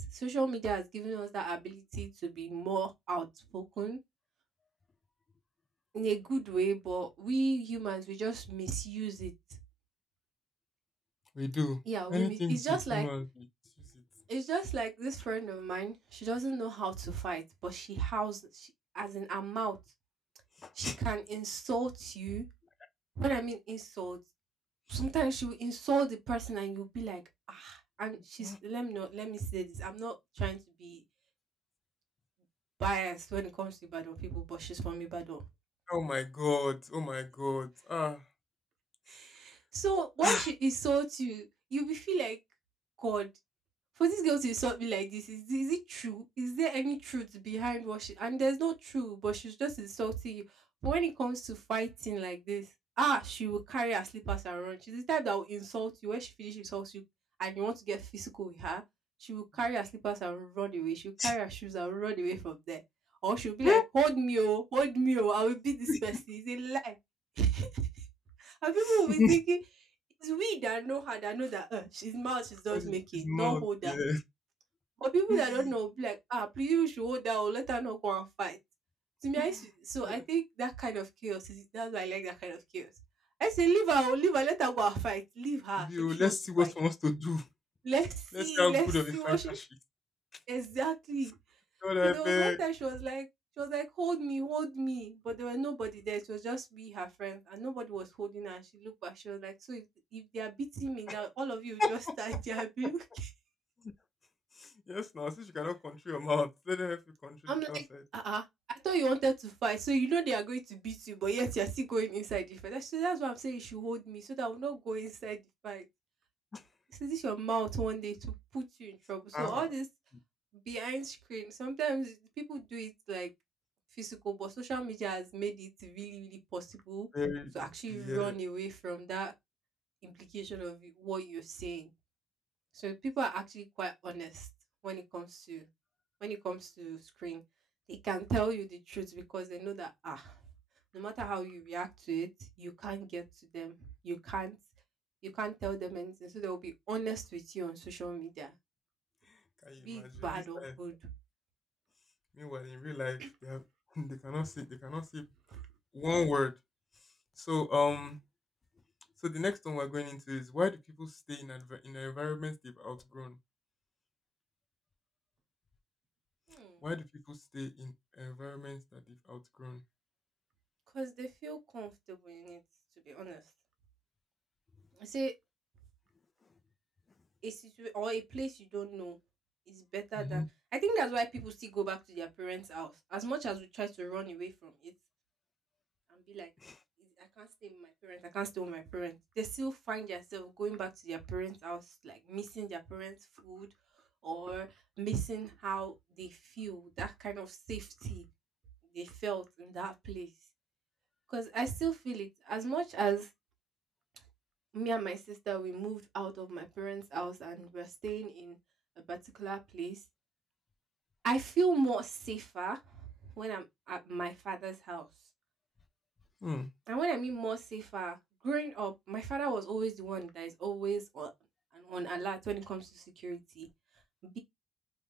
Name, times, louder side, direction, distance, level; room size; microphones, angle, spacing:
voice 1, 0.0-3.3 3.5-4.0 5.9-9.3 11.9-13.1 14.3-18.7 18.9-19.8 20.7-22.5 23.2-24.2 24.9-27.2 27.5-31.0 32.8-35.4 39.1-42.4 43.0-43.3 44.0-50.4 50.8-52.7 53.0-57.0 57.4-58.8 59.2-62.8 63.2-67.0 67.4-67.9 68.4-69.6 70.2-74.0 75.0-78.6 79.2-82.9 83.4-86.3 86.6-86.7 87.8-89.6 90.5-91.4 92.0-93.3 93.6-99.8 100.1-103.3 107.5-107.9 108.1-108.5 108.8-115.8 117.0-119.9 120.5-123.3 124.0-127.1 127.5-129.3 130.0-131.9 132.7-134.5 134.8-135.7 136.2-137.4 137.9-140.3 140.9-142.3 142.6-143.2 143.5-143.8 144.0-144.6 145.3-148.5 149.8-151.0 153.2-153.3 155.5-155.6 166.5-166.8 170.9-172.6 173.1-173.4 175.0-175.3 177.4-179.2 179.7-180.4 180.7-184.9 186.1-186.5 187.2-193.7 194.2-194.7 195.0-198.2 198.9-200.3 201.3-203.3 204.7-208.6 209.1-210.0 211.2-212.8 213.4-215.1 216.9-218.2 218.4-221.3 221.7-223.7 224.2-224.4, right 5 dB, 65° right, 1.0 m, -35 dB
voice 2, 11.4-11.8 12.1-12.6 12.9-13.2 20.6-21.0 28.4-28.6 35.9-38.2 40.2-40.5 61.2-61.3 63.6-63.8 65.9-66.0 69.2-69.4 72.7-74.2 75.3-75.4 79.4-79.5 85.8-87.4 88.3-89.6 91.8-92.6 101.1-101.2 101.8-101.9 104.6-107.4 107.7-107.8 116.5-116.6 119.3-119.7 127.1-127.5 127.9-128.3 149.7-150.1 150.6-150.7 152.4-153.6 154.0-155.2 155.9-156.5 157.4-158.2 159.2-163.3 166.8-167.9 168.2-169.0 169.3-169.8 180.2-180.5 186.6-186.8 216.4-216.7, left 4 dB, 30° left, 0.6 m, -33 dB
2.7 x 2.6 x 3.5 m
cardioid pair, 90°, 0 cm